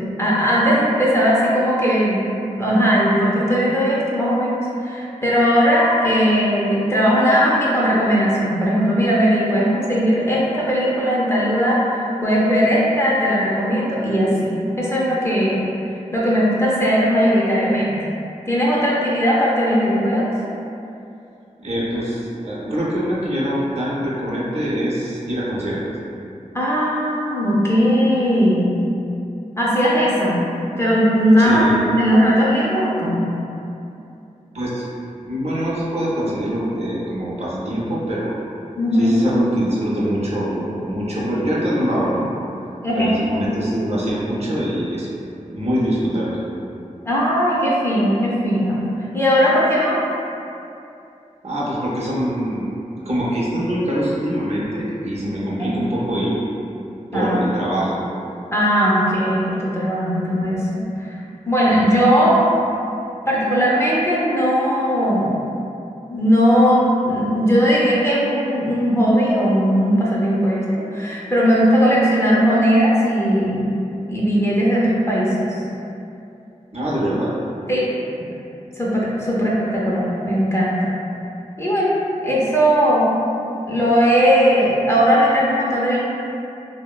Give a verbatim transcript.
A- antes pensaba así como que, ajá, ¿y por qué estoy viendo esto más o menos? Pero ahora eh, trabajo nada más que con recomendaciones. Por ejemplo, mira, Mary, puedes conseguir esta película en tal lugar, puedes ver esta, te la recomiendo y así. Eso es lo que, lo que me gusta hacer mayoritariamente. ¿Tienes otra actividad aparte de videojuegos? Eh, pues eh, creo que una que ya no hago tan recurrente es ir a conciertos. Ah, ok. Hacías eso, pero nada más Sí, en los ratos libres o cómo? pues bueno, no se puede considerarlo eh, como pasatiempo, pero sí Ujú. es algo que disfruto mucho, mucho. Bueno, ya ahorita no lo hago, ¿no? Pero en Ok. su momento sí lo hacía mucho y es muy disfrutable. Ay, qué fino, qué fino. ¿Y ahora por qué no? Ah, pues porque son como que están muy caros últimamente y se me complica un poco ir por Ah, el trabajo. ah, ok, por tu trabajo y todo eso. Bueno, yo particularmente no, no, n- yo no diría que es un, un hobby o un pasatiempo esto, pero me gusta coleccionar monedas y, y billetes de otros países. Ah, ¿de verdad? Sí, súper, súper espectacular, me encanta. Y bueno, eso lo he, ahora me trajo un montón de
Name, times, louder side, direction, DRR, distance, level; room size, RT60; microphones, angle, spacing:
voice 1, 0.2-2.2 2.6-15.6 16.1-18.1 18.5-20.3 26.5-28.8 29.6-30.4 30.8-31.7 32.0-33.3 38.8-39.2 42.8-43.2 47.1-48.8 49.1-50.0 55.6-55.7 57.1-57.5 58.5-61.2 61.5-62.4 63.3-65.4 66.1-70.6 70.9-73.7 74.1-75.6 77.7-77.9 78.8-80.9 81.6-82.0 82.2-83.1 83.7-86.0, equal, 20° left, -6 dB, 0.4 m, -18 dB
voice 2, 21.6-25.9 31.4-31.8 34.5-34.8 35.2-38.4 38.9-42.3 42.9-45.1 45.5-46.4 51.4-52.6 53.0-56.4 57.1-58.1 76.7-77.3, equal, 55° right, -7 dB, 0.5 m, -23 dB
2.9 x 2.0 x 2.2 m, 2.7 s
wide cardioid pair, 95°, 13 cm